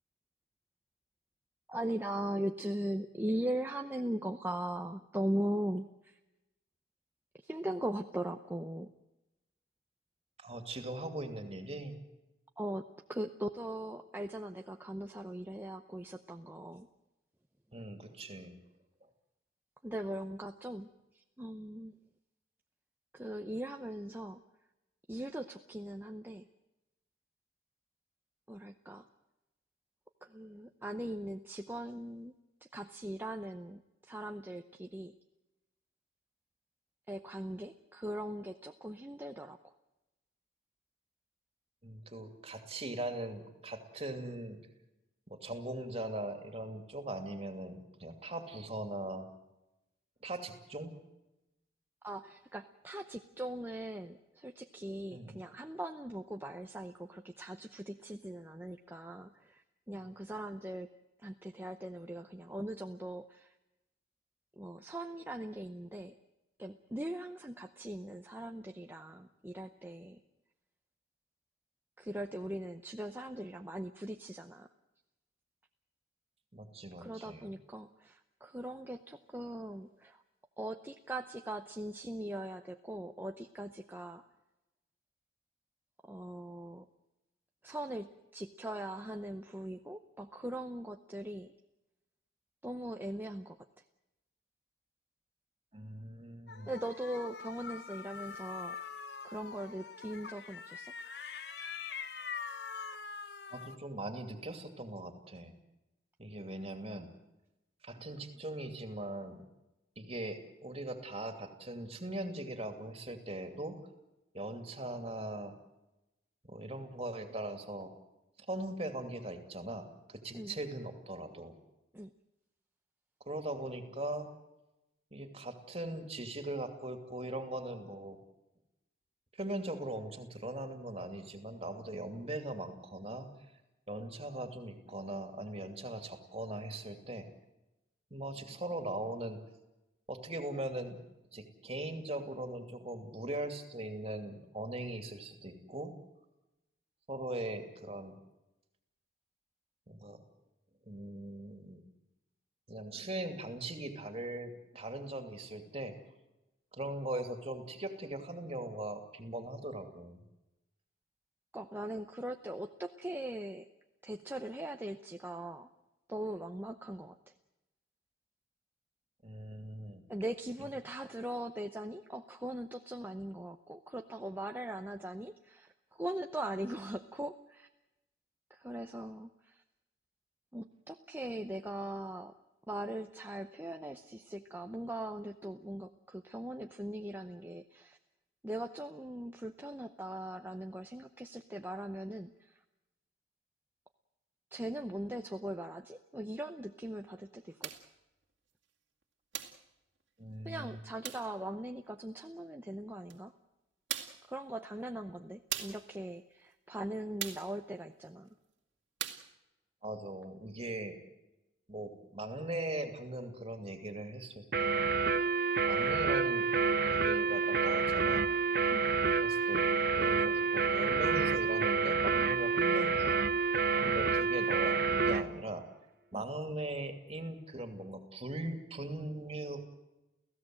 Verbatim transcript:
아니, 나 요즘 일하는 거가 너무 힘든 거 같더라고. 어, 지금 하고 있는 일이? 어, 그, 너도 알잖아. 내가 간호사로 일하고 있었던 거. 응, 그치. 근데 뭔가 좀, 음, 그 일하면서 일도 좋기는 한데, 뭐랄까, 그 안에 있는 직원, 같이 일하는 사람들끼리의 관계? 그런 게 조금 힘들더라고. 음, 또 같이 일하는 같은 뭐 전공자나 이런 쪽 아니면은 그냥 타 부서나 타 직종? 아, 그러니까 타 직종은 솔직히 그냥 응, 한 번 보고 말 사이고 그렇게 자주 부딪히지는 않으니까 그냥 그 사람들한테 대할 때는 우리가 그냥 어느 정도 뭐 선이라는 게 있는데 그냥 늘 항상 같이 있는 사람들이랑 일할 때 그럴 때 우리는 주변 사람들이랑 많이 부딪히잖아. 맞지, 그러다 맞지. 보니까 그런 게 조금 어디까지가 진심이어야 되고 어디까지가 어 선을 지켜야 하는 부위고, 막 그런 것들이 너무 애매한 것 같아. 음, 근데 너도 병원에서 일하면서 그런 걸 느낀 적은 없었어? 나도 좀 많이 느꼈었던 것 같아. 이게 왜냐면 같은 직종이지만 이게 우리가 다 같은 숙련직이라고 했을 때에도 연차나 뭐 이런 거에 따라서 선후배 관계가 있잖아. 그 응, 직책은 없더라도. 응, 그러다 보니까 이게 같은 지식을 갖고 있고 이런 거는 뭐 표면적으로 엄청 드러나는 건 아니지만 나보다 연배가 많거나 연차가 좀 있거나 아니면 연차가 적거나 했을 때 한 번씩 서로 나오는 어떻게 보면은 이제 개인적으로는 조금 무례할 수도 있는 언행이 있을 수도 있고 서로의 그런 뭔가 음, 그냥 수행 방식이 다를 다른 점이 있을 때 그런 거에서 좀 티격태격 하는 경우가 빈번하더라고. 그러니까 나는 그럴 때 어떻게 대처를 해야 될지가 너무 막막한 것 같아. 음, 내 기분을 다 드러내자니? 어, 그거는 또 좀 아닌 것 같고, 그렇다고 말을 안 하자니? 그거는 또 아닌 것 같고, 그래서 어떻게 내가 말을 잘 표현할 수 있을까? 뭔가, 근데 또 뭔가 그 병원의 분위기라는 게 내가 좀 불편하다라는 걸 생각했을 때 말하면은 쟤는 뭔데 저걸 말하지? 뭐 이런 느낌을 받을 때도 있거든. 그냥 음, 자기가 막내니까 좀 참으면 되는 거 아닌가? 그런 거 당연한 건데. 이렇게 반응이 나올 때가 있잖아. 맞아. 이게 뭐 막내 방금 그런 얘기를 했을 때 막내라는 얘기가 딱 나왔잖아. 그랬을 때 예를 들어서 뭐 열 명이서 일하는데 막내는 한 명이야. 근데 그게 너야. 그게 아니라 막내인 그런 뭔가 불, 분류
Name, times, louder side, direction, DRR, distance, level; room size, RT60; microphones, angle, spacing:
voice 1, 1.7-6.2 7.4-8.9 12.6-16.9 19.8-20.9 21.1-21.9 23.1-24.4 25.1-26.5 28.5-29.1 30.2-32.3 32.7-35.1 37.1-39.7 52.0-60.9 61.2-63.6 64.6-66.1 66.6-70.2 72.0-74.7 77.0-80.2 80.6-84.2 86.0-86.9 87.6-91.5 92.6-93.6 96.7-98.8 99.2-100.9 120.3-120.6 121.9-122.1 161.5-163.7 164.0-165.7 166.1-167.2 170.1-175.7 176.0-177.7 178.5-179.6 180.5-182.3 182.7-188.0 188.4-192.6 194.5-197.7 200.4-203.3 204.3-208.3 218.7-218.9 226.1-226.2, right 1 dB, 10° right, 5 dB, 0.7 m, -40 dB
voice 2, 10.4-12.0 17.7-18.6 41.8-44.6 45.3-49.3 50.2-50.9 55.1-55.4 76.5-77.5 95.7-96.7 103.5-105.5 106.2-107.1 107.8-109.4 110.0-113.8 114.3-115.5 116.5-117.9 118.5-121.5 123.3-124.3 125.1-128.2 129.4-133.3 133.9-137.3 138.1-139.4 140.1-141.0 141.3-146.0 147.1-148.2 149.9-150.2 150.9-151.8 152.7-155.9 156.7-160.2 169.2-170.0 200.2-200.8 209.8-211.0 211.7-214.9 215.7-216.5 216.8-218.3 219.2-219.7 219.9-223.2 223.8-225.7 226.1-229.6, right 1 dB, 35° right, 6 dB, 2.6 m, -40 dB
sound 1, 96.5-103.8, left 5 dB, 65° left, 1.2 m, -44 dB
sound 2, 197.6-197.9 199.3-199.6 201.0-201.3 203.1-203.2 203.9-204.3 205.5-205.9 207.2-207.5 209.0-209.3, right 10 dB, 90° right, 2.3 m, -39 dB
sound 3, 214.5-225.3, right 4 dB, 55° right, 1.0 m, -29 dB
29.5 x 16.5 x 7.7 m, 0.97 s
head